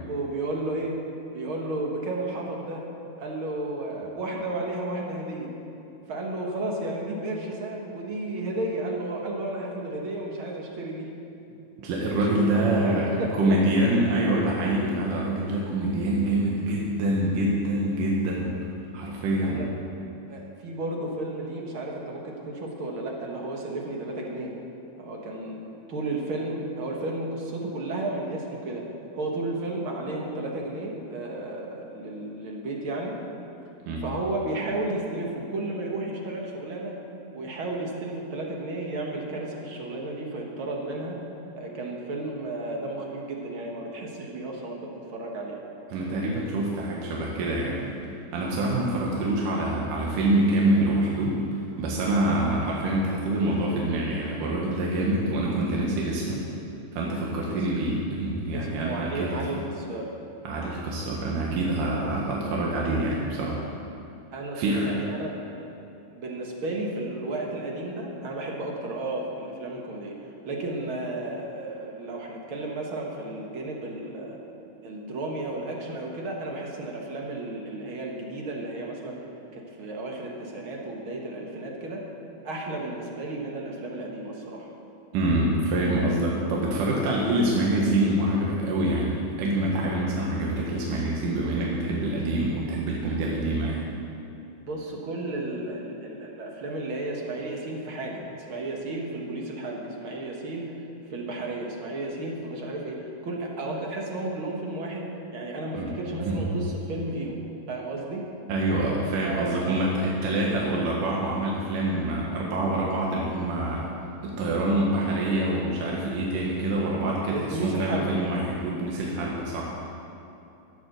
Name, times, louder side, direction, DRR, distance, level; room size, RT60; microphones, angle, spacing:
voice 1, 0.1-1.0 1.3-2.8 3.2-5.5 6.1-11.1 12.1-13.6 19.4-19.7 20.3-24.5 25.0-25.6 25.9-28.9 29.1-33.2 34.0-37.0 37.3-41.2 41.6-45.6 57.5-57.6 58.5-60.1 64.3-65.3 66.1-74.4 74.8-79.2 79.5-82.0 82.4-84.7 94.6-98.2 98.5-100.8 101.1-107.4 107.7-108.2 109.2-109.8 117.3-118.2, right 2 dB, 50° right, -1 dB, 1.9 m, -33 dB
voice 2, 11.8-18.5 18.9-19.7 33.9-34.1 45.9-47.9 48.3-56.5 56.9-59.6 60.4-63.7 64.5-65.0 85.1-93.9 105.7-105.9 106.2-106.4 108.5-114.0 114.2-119.7, right 1 dB, 75° right, -3 dB, 2.9 m, -26 dB
13.0 x 9.3 x 6.8 m, 2.8 s
omnidirectional pair, 3.8 m